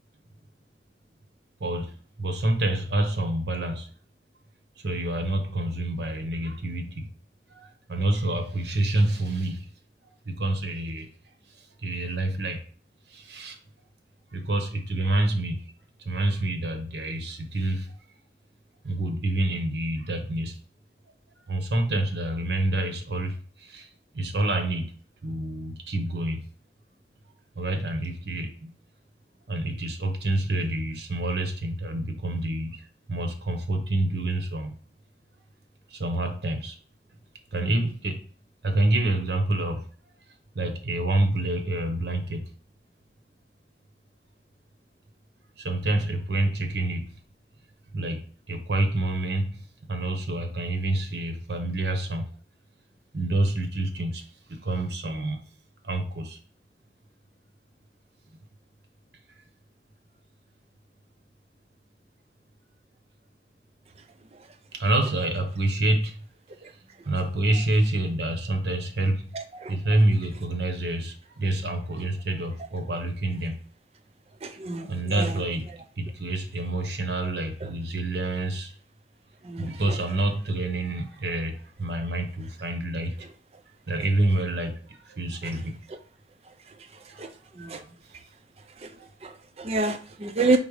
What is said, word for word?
but but sometimes add some balance so you are not consumed by negativity. And also appreciation for me becomes a a lifeline because it reminds me it reminds me that there is still good even in the darkness. And sometimes the reminder is all is all I need to keep going. Right, and if the and it is often said the smallest thing that become the most comforting during some some hard times. Can if it, I can give an example of like a one bla- uh, blanket. Sometimes a friend checking it like a quiet moment, and also I can even say a familiar song. Those little things become some anchors. And also I appreciate and appreciate it that sometimes help it help me recognize this this anchor instead of overlooking them. And that's why it, it creates emotional like resilience because I'm not training uh, my mind to find light, like even when life feels heavy. Yeah, you really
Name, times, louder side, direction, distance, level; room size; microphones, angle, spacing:
voice 1, 1.6-1.9 2.2-3.9 4.8-7.1 7.5-9.7 10.3-11.1 11.8-12.6 13.1-13.6 14.3-15.6 16.0-17.9 18.8-20.6 21.5-23.9 24.1-24.9 25.2-26.5 27.6-28.7 29.5-32.8 33.1-34.8 35.9-36.8 37.5-38.2 38.6-39.9 40.5-42.5 45.6-47.1 47.9-49.6 49.9-52.3 53.1-54.2 54.5-55.4 55.8-56.4 64.7-66.2 67.1-69.2 69.7-73.6 74.8-75.7 76.0-78.7 79.6-83.1 83.9-85.8 87.1-87.3 87.6-87.8 89.0-89.1, right 1 dB, 75° right, 0.8 m, -27 dB
voice 2, 69.3-69.8 74.4-75.4 77.6-77.7 79.4-80.0 85.4-85.5 87.2-87.8 88.8-88.9 89.2-90.6, right 3 dB, 35° right, 0.4 m, -28 dB
4.9 x 2.0 x 4.7 m
head